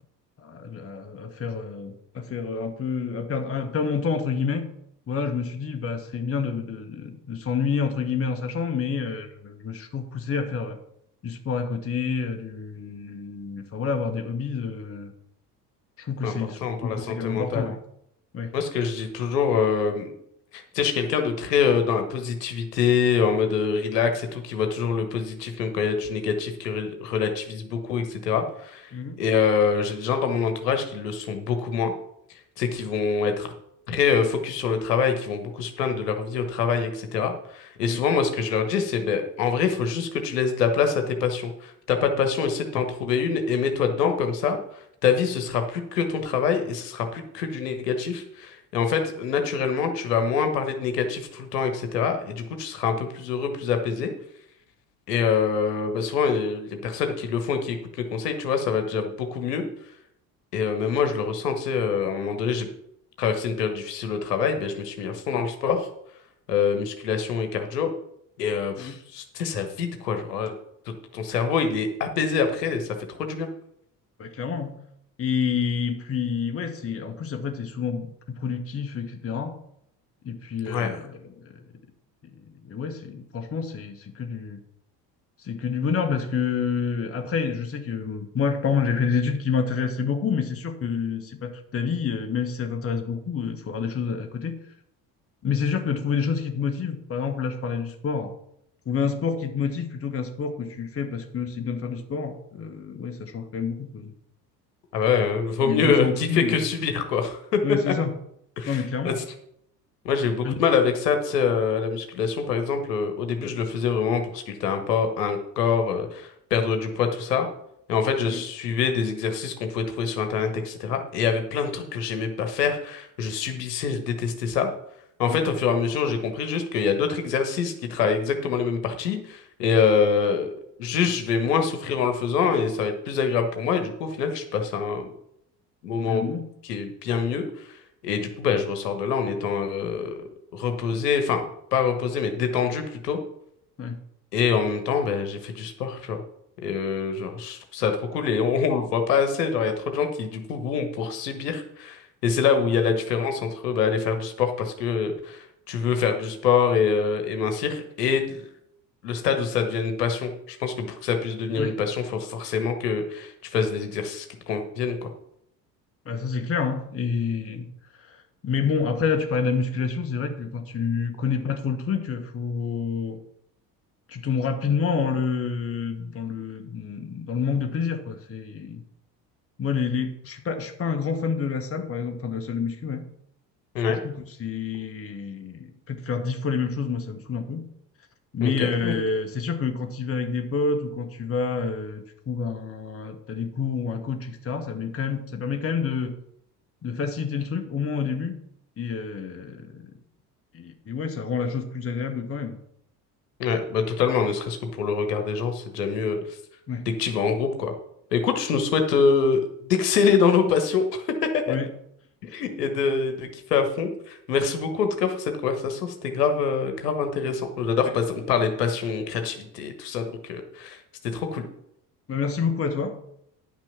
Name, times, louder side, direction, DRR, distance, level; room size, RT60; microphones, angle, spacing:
voice 1, 0.4-4.7 5.1-10.8 11.2-15.1 16.0-17.8 18.3-18.5 28.9-29.2 37.9-38.0 68.8-68.9 74.2-74.8 75.2-79.6 80.2-81.6 82.2-84.6 85.4-94.6 95.4-98.3 98.8-104.1 105.6-106.6 107.6-108.1 108.7-109.2 110.4-110.6 118.3-118.4 125.3-125.4 136.0-136.5 143.8-144.0 161.5-161.8 166.0-167.7 168.0-173.2 174.1-178.8 179.6-183.1 183.9-187.6 188.3-196.2 196.8-198.4 198.8-199.9 200.5-202.6 206.7-206.9 211.5-211.7 222.1-223.0, left 6 dB, 30° left, 5 dB, 1.3 m, -28 dB
voice 2, 16.2-17.7 18.5-20.1 20.5-28.9 29.2-31.9 32.6-33.5 33.9-44.6 45.0-54.1 55.1-59.6 60.5-62.7 63.2-65.9 66.5-67.9 68.4-70.5 70.9-73.5 80.6-81.0 104.9-107.6 107.9-108.0 108.6-109.1 110.0-117.5 117.9-124.7 125.2-130.5 130.8-135.1 135.8-136.3 136.6-137.8 138.0-140.2 140.5-141.4 141.7-143.2 144.3-146.2 146.6-158.4 159.0-165.1 183.7-184.0 188.4-188.9 203.4-206.2 207.0-207.7 208.1-211.6 212.2-220.8 221.1-221.4, left 6 dB, 70° left, 6 dB, 1.4 m, -25 dB
10.5 x 6.0 x 5.9 m, 0.73 s
figure-of-eight pair, 60°, 50 cm